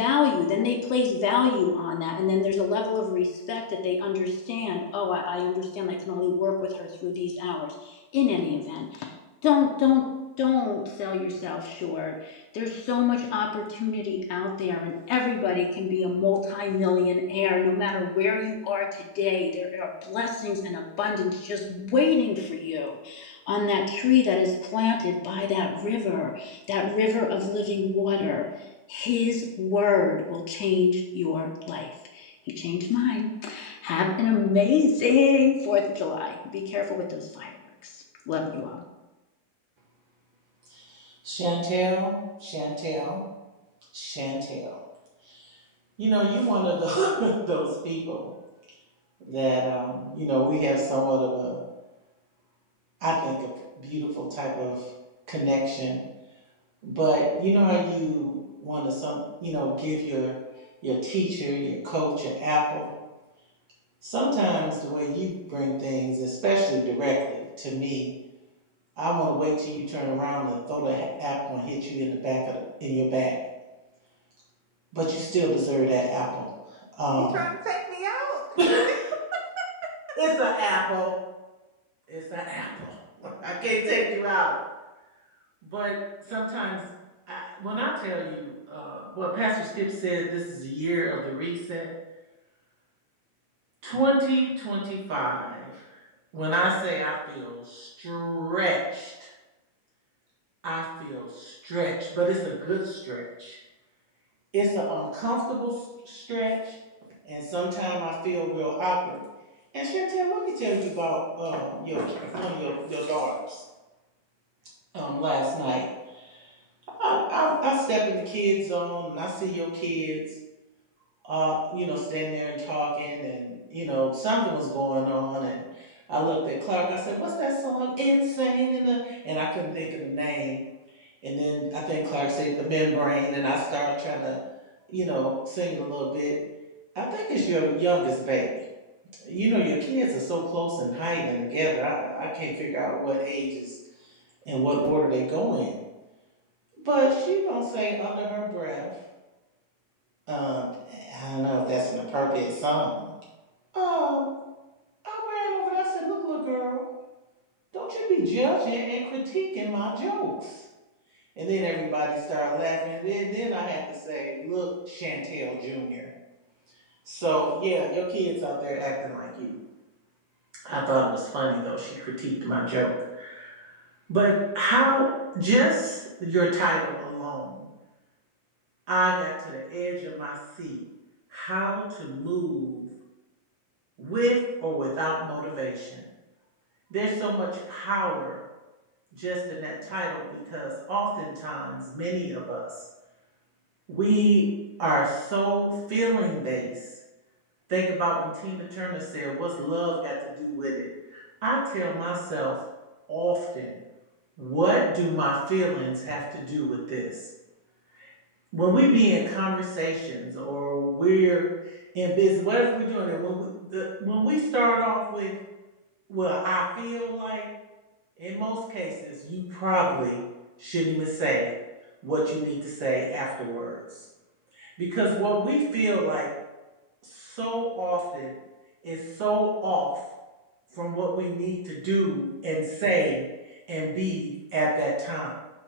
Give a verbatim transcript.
value, then they place value on that, and then there's a level of respect that they understand, oh, I, I understand I can only work with her through these hours. In any event, don't, don't, don't sell yourself short. There's so much opportunity out there, and everybody can be a multi-millionaire no matter where you are today. There are blessings and abundance just waiting for you on that tree that is planted by that river, that river of living water. His word will change your life. He changed mine. Have an amazing fourth of July. Be careful with those fireworks. Love you all. Chantel, Chantel, Chantel. You know, you're one of the, those people that, um, you know, we have somewhat of a, I think, a beautiful type of connection. But you know how you want to, some, you know, give your your teacher, your coach, an apple. Sometimes the way you bring things, especially directly to me, I want to wait till you turn around and throw the apple and hit you in the back of the, in your back. But you still deserve that apple. Um, you trying to take me out? It's an apple. It's an apple. I can't take you out. But sometimes, I, when I tell you, uh, what Pastor Skip said, this is a year of the reset. twenty twenty-five, when I say I feel stretched, I feel stretched, but it's a good stretch. It's an uncomfortable stretch, and sometimes I feel real awkward. And Chantel, let me tell you about uh, your, one of your, your daughters. Um, last night, I, I, I step in the kids' zone and I see your kids, uh, you know, standing there and talking, and you know something was going on, and I looked at Clark. I said, "What's that song? Insane in the," and I couldn't think of the name. And then I think Clark said The Membrane, and I started trying to, you know, sing a little bit. I think it's your youngest baby. You know, your kids are so close in height and together. I, I can't figure out what ages and what order they go in. But she gonna say under her breath, um, I don't know if that's an appropriate song. Oh, I ran over there, I said, look, little girl, don't you be judging and critiquing my jokes. And then everybody started laughing. And then, then I had to say, look, Chantel Junior So, yeah, your kids out there acting like you. I thought it was funny, though, she critiqued my joke. But how, just your title alone, I got to the edge of my seat. How to move with or without motivation. There's so much power just in that title, because oftentimes, many of us, we are so feeling based. Think about when Tina Turner said, what's love got to do with it? I tell myself often, what do my feelings have to do with this? When we be in conversations or we're in business, whatever we're doing, and when we, the, when we start off with, well, I feel like, in most cases, you probably shouldn't even say what you need to say afterwards. Because what we feel like so often is so off from what we need to do and say and be at that time.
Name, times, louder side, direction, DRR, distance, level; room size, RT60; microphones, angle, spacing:
voice 1, 0.0-9.1 9.4-10.1 10.4-28.5 28.9-37.5 37.9-38.8, left 6 dB, 75° left, 0 dB, 1.9 m, -26 dB
voice 2, 40.7-43.2 43.9-44.8 45.2-45.6 46.0-48.3 49.3-51.6 53.0-53.5 53.8-54.9 55.3-56.0 56.8-62.9 64.0-68.1 69.0-73.3 74.9-77.4 78.6-79.1 80.2-81.1 82.1-84.5 85.6-86.0 86.3-86.8 87.3-91.9 93.8-95.8 96.3-99.3 100.6-103.6 104.5-106.7 107.2-109.2 109.7-113.6 114.9-116.5 117.0-120.2 121.2-130.6 131.2-134.4 134.9-136.4 137.0-138.5 139.2-143.8 144.5-145.8 146.8-148.9 150.3-153.1 153.7-154.3 155.0-156.8 157.7-160.6 161.4-166.1 167.1-169.5 170.6-173.7 174.1-175.1 175.3-177.7 178.9-180.8 181.3-182.9 184.0-186.0 186.9-188.4 189.1-192.7 193.9-194.5 194.8-196.8 197.7-202.5 203.1-203.7 204.4-207.2 208.0-208.1 208.5-215.3 216.1-217.4 218.2-220.2 220.6-221.5 222.0-223.8 224.6-226.3 227.0-228.3 228.8-229.9 230.7-235.3, right 1 dB, 45° right, -6 dB, 2.2 m, -27 dB
voice 3, 77.2-78.5 79.3-80.2, right 4 dB, 85° right, 2 dB, 1.6 m, -31 dB
6.4 x 4.6 x 5.3 m, 1.0 s
omnidirectional pair, 4.1 m